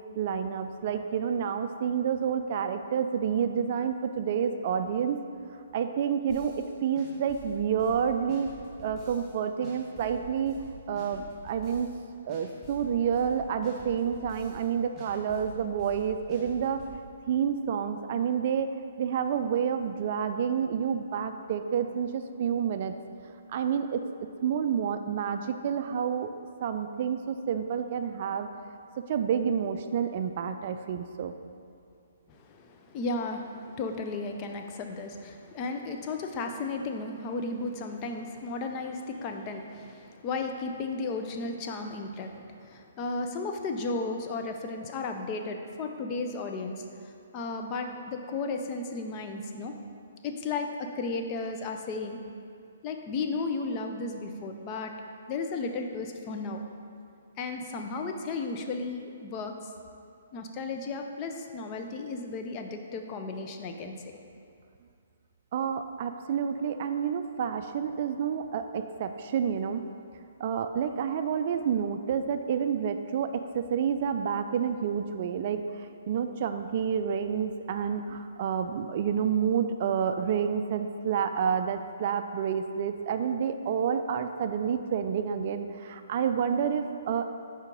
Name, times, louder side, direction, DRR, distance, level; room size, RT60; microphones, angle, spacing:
voice 1, 0.2-5.2 5.7-8.5 8.8-11.9 12.3-16.8 17.3-18.7 19.0-23.0 23.5-24.0 24.4-26.3 26.6-28.5 29.0-31.3 65.5-69.8 70.4-87.3, right 7 dB, 50° right, 8 dB, 0.3 m, -29 dB
sound 1, 6.3-6.7 7.0-9.3 9.6-12.0 12.3-14.7 15.0-16.9, right 1 dB, 5° right, 1.5 m, -48 dB
voice 2, 32.3-49.7 50.2-52.2 52.8-54.9 55.3-56.6 57.4-59.7 60.3-64.0, left 3 dB, 30° left, 4 dB, 0.5 m, -34 dB
4.8 x 4.4 x 5.3 m, 2.4 s
hypercardioid pair, 145°, 0 cm